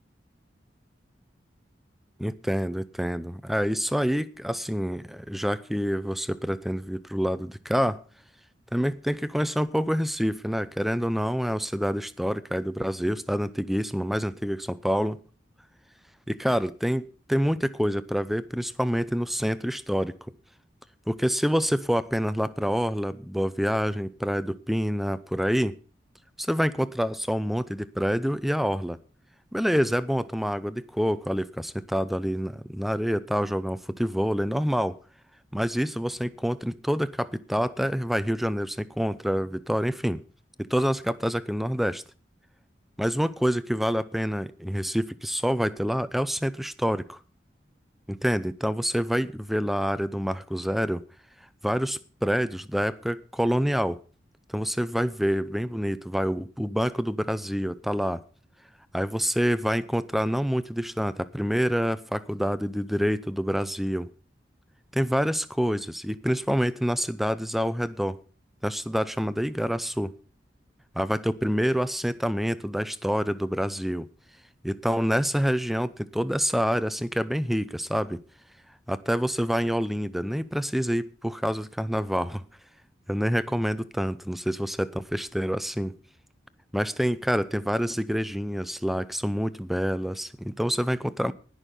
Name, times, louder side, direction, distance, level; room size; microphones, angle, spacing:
voice 1, 2.2-8.0 8.7-15.2 16.3-20.1 21.1-25.8 26.4-29.0 29.5-35.0 35.5-40.2 40.6-42.0 43.0-47.2 48.1-51.0 51.6-54.0 54.5-58.2 58.9-64.1 64.9-68.2 68.6-70.1 71.0-74.1 74.6-78.2 78.9-82.4 83.1-85.9 86.7-91.3, equal, ahead, 0.6 m, -27 dB
19.0 x 6.5 x 5.4 m
head